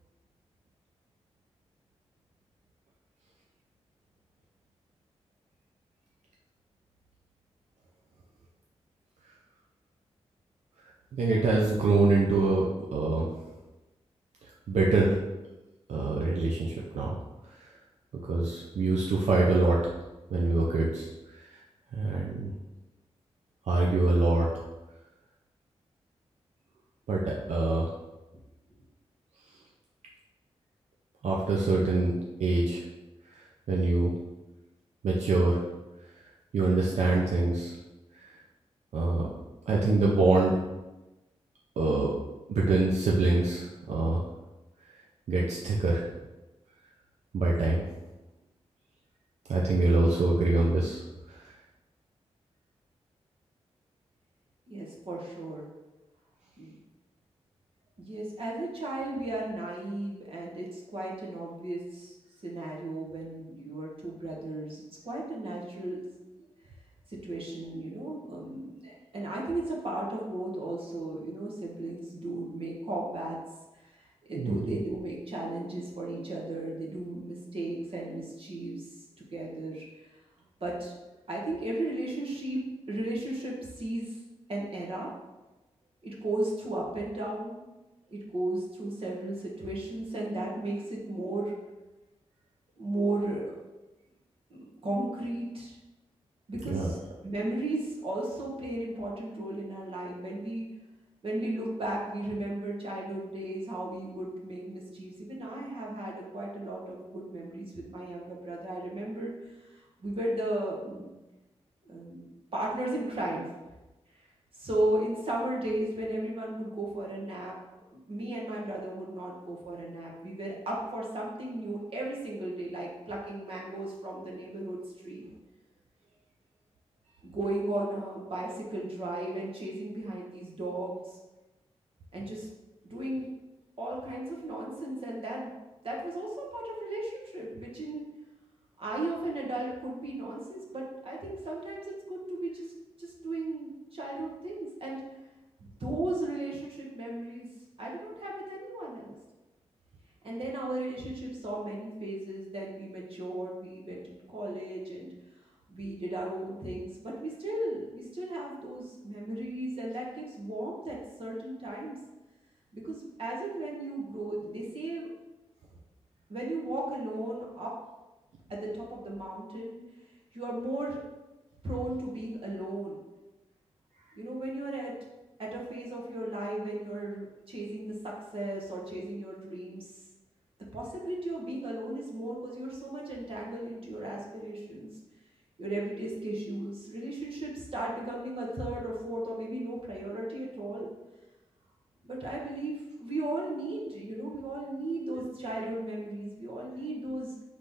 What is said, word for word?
It has grown into a uh, better uh, relationship now, because we used to fight a lot when we were kids and argue a lot. But uh, after a certain age, when you mature, you understand things. Uh, I think the bond uh, between siblings uh, gets thicker by time. I think you'll also agree on this. Yes, for sure. Y- Yes, as a child, we are naive, and it's quite an obvious scenario when you are two brothers. It's quite a natural s- situation, you know. Um, and I think it's a part of growth also. You know, siblings do make combats, eh, do they Mhm. do make challenges for each other. They do mistakes and mischiefs together. But I think every relationship relationship sees an era. It goes through up and down. It goes through several situations, and that makes it more more uh, concrete, Yeah, because memories also play an important role in our life. When we when we look back, we remember childhood days, how we would make mischiefs. Even I have had a, quite a lot of good memories with my younger brother. I remember we were the mm, um, partners in crime. So in summer days, when everyone would go for a nap, me and my brother would not go for a nap. We were up for something new every single day, like plucking mangoes from the neighborhood tree, going on a bicycle drive and chasing behind these dogs, and just doing all kinds of nonsense. And that that was also part of relationship, which in eye of an adult could be nonsense, but I think sometimes it's good to be just just doing childhood things. And those relationship memories I do not have with anyone else. And then our relationship saw many phases. Then we matured, we went to college, and we did our own things, but we still we still have those memories, and that gives warmth at certain times. Because as and when you grow, they say, when you walk alone up at the top of the mountain, you are more prone to being alone. You know, when you're at at a phase of your life when you're chasing the success or chasing your dreams, the possibility of being alone is more, because you're so much entangled into your aspirations, your everyday schedules. Relationships start becoming a third or fourth or maybe no priority at all. But I believe we all need, you know, we all need those childhood memories. We all need those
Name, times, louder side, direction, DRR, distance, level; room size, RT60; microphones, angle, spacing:
voice 1, 11.1-12.7 12.9-13.3 14.4-15.2 15.9-17.1 17.5-17.7 18.1-19.8 20.3-21.5 21.9-22.5 23.7-24.5 27.1-27.9 31.2-32.8 33.7-34.1 35.0-35.6 36.5-37.7 38.1-38.3 38.9-39.3 39.7-40.6 41.8-42.1 42.5-44.2 45.3-46.0 47.3-47.9 49.5-51.0 51.3-51.5 74.4-74.6 96.6-96.9, right 2 dB, 85° right, -3 dB, 0.6 m, -25 dB
voice 2, 54.7-55.7 56.6-56.8 58.0-62.2 62.4-66.0 66.4-66.5 67.1-73.4 73.7-80.2 80.6-80.9 81.3-84.2 84.5-85.1 86.0-87.6 88.1-91.5 92.8-93.6 94.5-95.8 96.5-100.7 101.2-111.1 111.8-113.5 114.5-117.6 117.9-125.3 127.2-131.2 132.1-132.5 132.8-133.3 133.8-135.5 135.8-138.1 138.8-142.7 143.0-145.0 145.8-147.5 147.8-149.1 150.2-155.1 155.7-162.0 162.7-165.1 166.3-167.8 168.5-169.8 170.3-171.0 171.6-173.0 174.1-174.9 175.4-179.8 180.7-184.9 185.6-190.9 192.0-197.3, right 1 dB, 55° right, -3 dB, 1.2 m, -35 dB
4.1 x 3.2 x 3.6 m, 1.1 s
wide cardioid pair, 95°, 11 cm